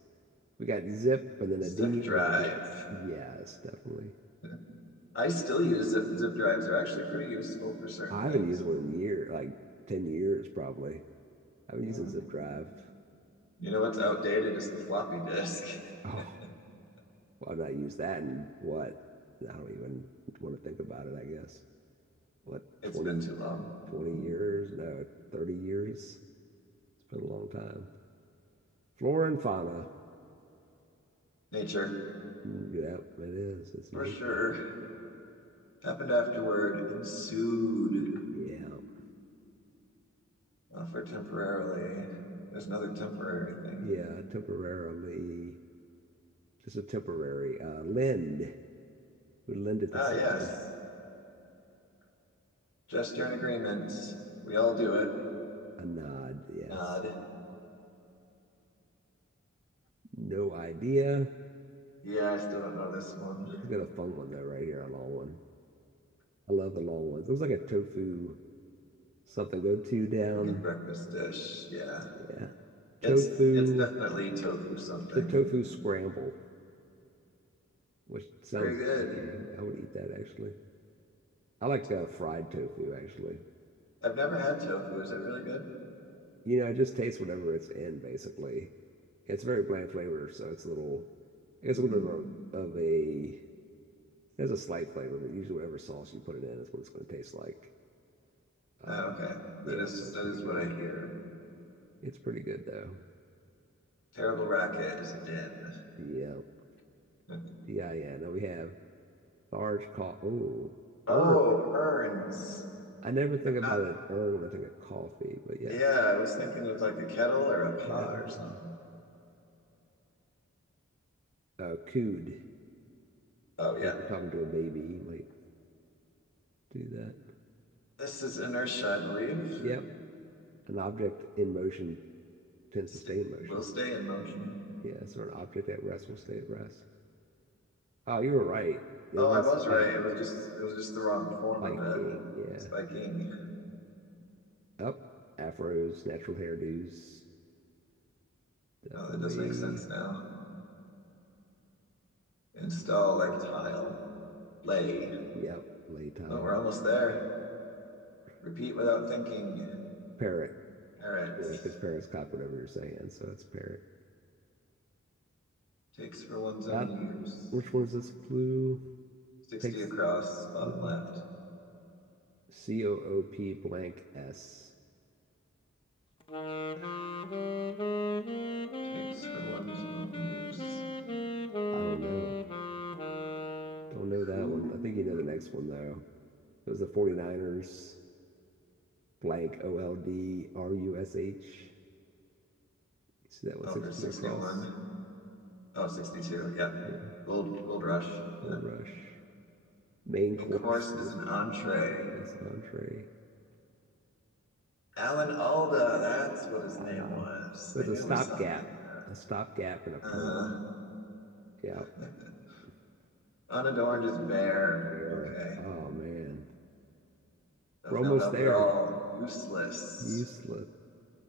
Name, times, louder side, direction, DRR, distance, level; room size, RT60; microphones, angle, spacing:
voice 1, 0.6-2.6 2.9-4.1 8.1-9.5 9.9-11.0 11.7-12.9 16.0-16.4 17.4-19.0 19.4-20.1 20.4-21.6 22.5-22.6 22.9-23.3 23.9-26.2 27.1-27.9 29.0-29.9 32.4-34.2 38.3-38.8 43.8-45.6 46.7-48.6 49.5-50.5 55.8-57.0 60.1-61.3 63.6-65.4 66.5-68.4 69.3-70.6 72.3-72.5 73.0-73.9 75.1-76.4 78.1-78.8 79.2-80.6 81.6-83.4 86.5-88.7 89.3-91.1 91.6-93.4 94.4-97.6 98.8-99.2 99.6-100.7 102.0-103.0 106.0-106.5 107.7-108.8 109.5-110.7 111.1-111.5 113.0-115.8 117.9-118.6 121.6-122.4 123.8-125.2 126.7-127.2 129.6-129.8 130.7-132.0 132.7-133.6 134.8-136.8 138.1-138.8 139.1-139.9 141.6-142.7 144.8-145.0 145.4-147.2 148.8-149.8 155.3-156.5 158.3-158.4 160.2-160.5 161.4-163.8 166.7-166.9 167.5-168.9 169.6-169.8 170.6-170.9 172.5-174.7 176.8-177.3 181.7-182.4 183.9-186.0 186.7-188.0 189.2-191.7 193.3-194.6 196.9-197.0 198.4-199.2 200.1-201.1 202.4-203.1 205.0-205.1 206.9-207.3 207.7-208.7 209.1-210.4 211.6-211.9 214.9-216.5 217.9-218.7 220.0-220.6, right 2 dB, 30° right, 5 dB, 0.5 m, -34 dB
voice 2, 1.6-2.8 4.4-4.6 5.1-8.5 11.8-12.1 13.6-15.8 16.1-16.2 22.8-23.7 24.1-24.2 31.5-31.9 33.9-34.7 35.8-38.1 40.7-42.1 42.5-43.9 49.9-50.5 52.9-54.1 54.4-55.1 56.7-57.1 62.0-63.6 70.4-72.1 73.0-73.1 73.8-75.4 78.5-79.2 84.0-85.6 91.7-92.1 98.8-99.4 99.7-101.1 104.1-105.8 107.3-107.5 111.1-112.6 113.6-113.8 115.7-118.7 123.6-124.0 128.0-129.6 133.4-134.5 139.2-142.0 142.7-143.4 148.9-150.2 152.5-154.0 154.6-155.2 156.3-157.2 158.4-159.7 161.0-161.3 166.0-167.2 169.5-171.0 178.9-180.8 184.3-184.7 193.6-194.7 195.7-196.7 197.3-198.6 200.4-202.1 205.0-208.4 208.8-209.0 210.0-210.6 212.0-212.1 212.5-212.6 213.5-215.6 217.8-220.2, left 1 dB, 65° left, 3 dB, 3.2 m, -32 dB
Wind instrument woodwind instrument, 176.2-184.1, left 1 dB, 25° left, 0.9 m, -37 dB
28.5 x 28.5 x 5.3 m, 2.9 s
head